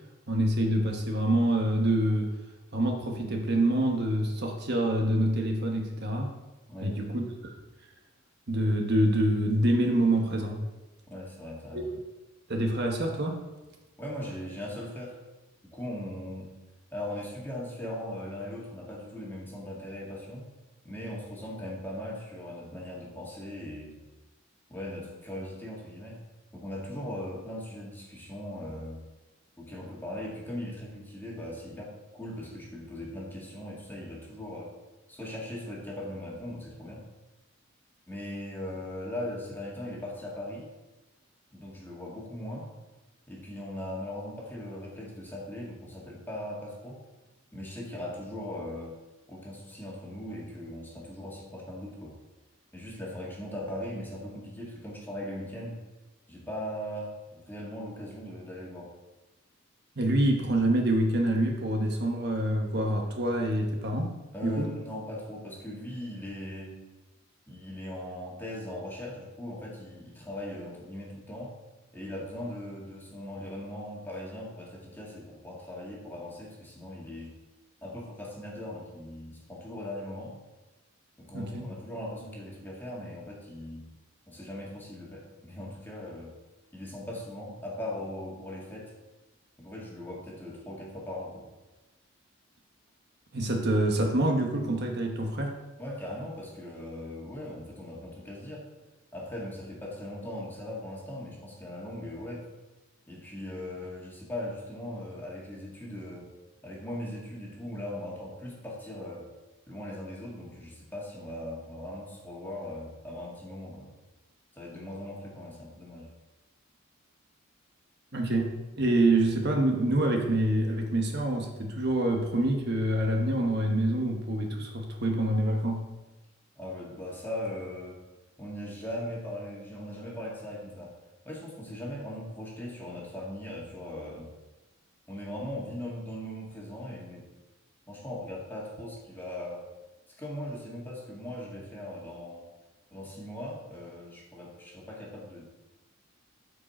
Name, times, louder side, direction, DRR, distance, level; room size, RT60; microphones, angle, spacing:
voice 1, 0.3-2.3 2.7-6.3 6.8-7.5 8.5-10.6 11.7-11.9 12.5-13.4 60.0-64.1 64.4-64.7 81.3-81.7 93.3-95.5 118.1-125.9, right 1 dB, 55° right, 2 dB, 1.2 m, -26 dB
voice 2, 6.7-7.0 11.1-11.9 14.0-15.1 15.6-16.6 16.9-20.5 20.8-24.0 24.7-26.2 26.5-29.0 29.6-34.7 35.1-37.1 38.1-40.7 41.5-42.7 43.3-47.0 47.5-48.9 49.3-52.1 52.7-55.8 56.3-58.9 64.3-66.8 67.5-71.5 71.9-77.3 77.8-80.4 81.2-83.9 84.3-86.3 86.7-88.9 89.6-91.4 95.8-98.7 99.1-102.4 103.1-106.3 106.6-109.3 109.7-113.9 114.5-116.1 126.6-128.0 128.4-130.9 131.3-134.3 135.1-137.3 137.9-139.7 140.1-142.5 142.9-145.4, left 1 dB, 10° left, -4 dB, 2.0 m, -39 dB
12.5 x 5.0 x 4.3 m, 1.1 s
head